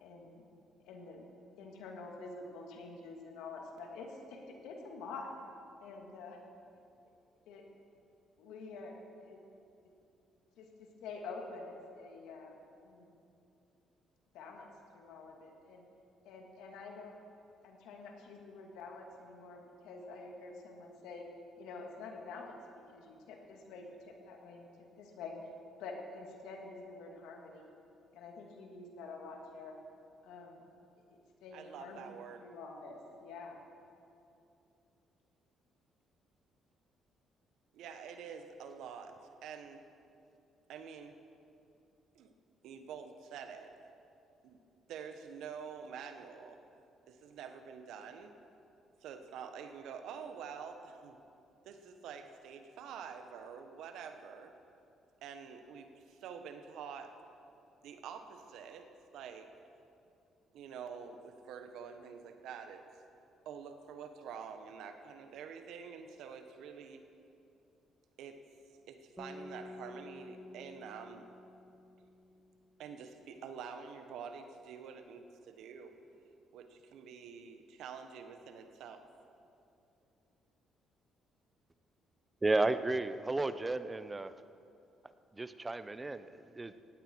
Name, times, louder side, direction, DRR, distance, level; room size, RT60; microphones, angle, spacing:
voice 1, 0.0-0.5 0.8-1.2 1.6-5.3 5.8-6.4 7.5-7.6 8.4-9.0 9.2-9.4 10.6-10.7 11.0-12.5 12.8-13.2 14.3-15.8 16.2-17.1 17.6-21.3 21.6-22.6 22.9-24.7 25.0-25.3 25.8-27.7 28.1-29.8 30.2-30.6 31.4-32.1 32.4-33.6, left 4 dB, 80° left, 1 dB, 2.5 m, -47 dB
voice 2, 31.5-32.5 37.7-39.2 39.4-39.8 40.7-41.2 42.1-42.3 42.6-43.7 44.4-44.6 44.9-46.6 47.1-48.4 49.0-51.2 51.6-54.5 55.2-57.1 57.8-59.5 60.5-62.9 63.4-67.0 68.2-68.4 68.9-71.3 72.8-75.9 76.5-79.0, right 6 dB, 75° right, 7 dB, 1.4 m, -47 dB
sound 1, 69.2-73.4, left 2 dB, 10° left, 0.9 m, -51 dB
voice 3, 82.4-84.3 85.3-86.7, right 2 dB, 25° right, 12 dB, 0.8 m, -33 dB
18.5 x 16.0 x 4.8 m, 2.7 s
supercardioid pair, 60°, 0 cm